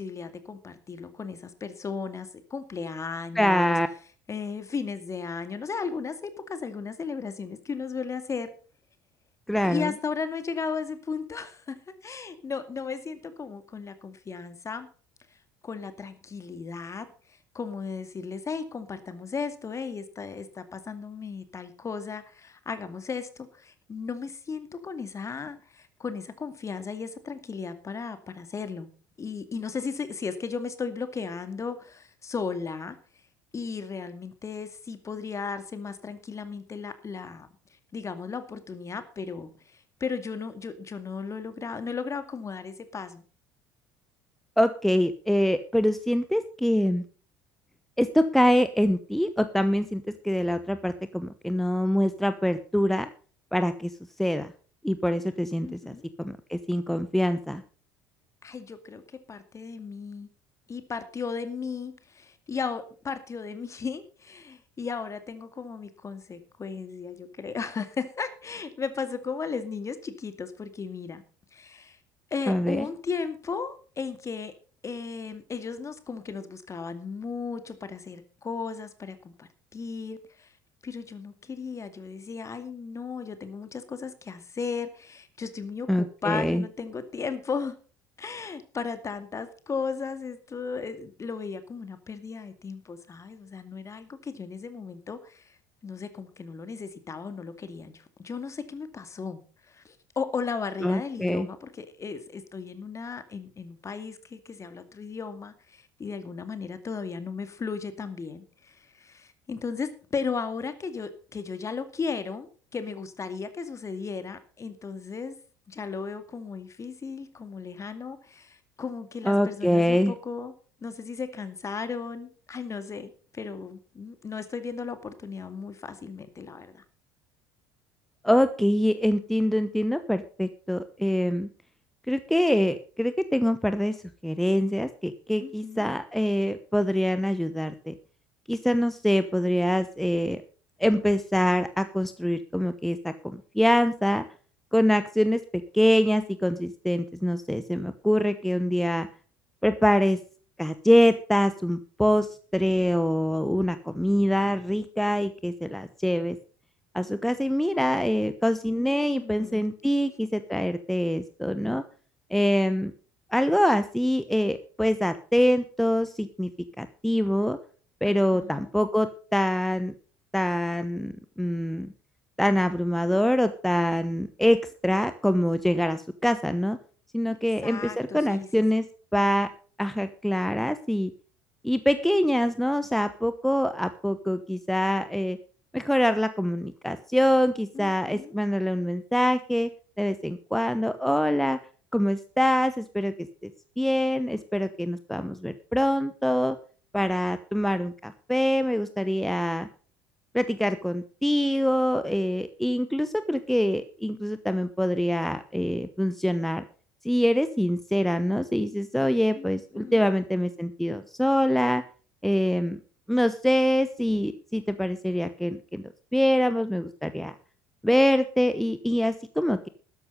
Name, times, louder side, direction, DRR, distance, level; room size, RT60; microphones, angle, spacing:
voice 1, 0.0-3.8 4.3-8.5 9.6-14.9 15.6-17.1 17.5-28.9 29.2-33.0 33.5-37.5 37.9-43.2 55.6-56.0 58.4-60.3 60.7-71.2 71.5-72.0 72.3-74.5 74.8-80.5 80.8-87.8 88.2-95.6 95.8-99.4 99.7-115.4 115.7-120.5 120.8-126.8 135.4-135.9 158.7-159.9 168.0-168.7 177.3-178.6 187.7-188.4 209.4-210.1, left 5 dB, 30° left, 10 dB, 2.2 m, -35 dB
voice 2, 3.3-3.9 9.5-9.9 44.6-47.0 48.0-53.1 53.5-53.9 54.2-54.5 54.8-57.6 72.5-72.9 85.9-86.6 100.8-101.5 119.2-120.1 128.2-131.5 132.1-134.0 134.2-137.9 138.5-140.4 140.8-144.2 144.7-145.4 145.7-149.1 149.6-150.2 150.6-156.4 156.9-161.8 162.3-162.9 163.3-166.5 166.8-167.6 168.0-169.9 170.3-171.1 171.4-171.9 172.4-176.8 177.1-179.5 179.8-181.1 181.6-185.4 185.7-189.7 190.0-191.6 191.9-193.5 193.8-196.6 196.9-199.7 200.3-206.6 207.0-211.8 212.2-212.8 213.1-215.8 216.1-217.3 217.8-219.7, equal, ahead, 11 dB, 1.0 m, -24 dB
13.0 x 10.5 x 5.3 m, 0.40 s
figure-of-eight pair, 65°, 10 cm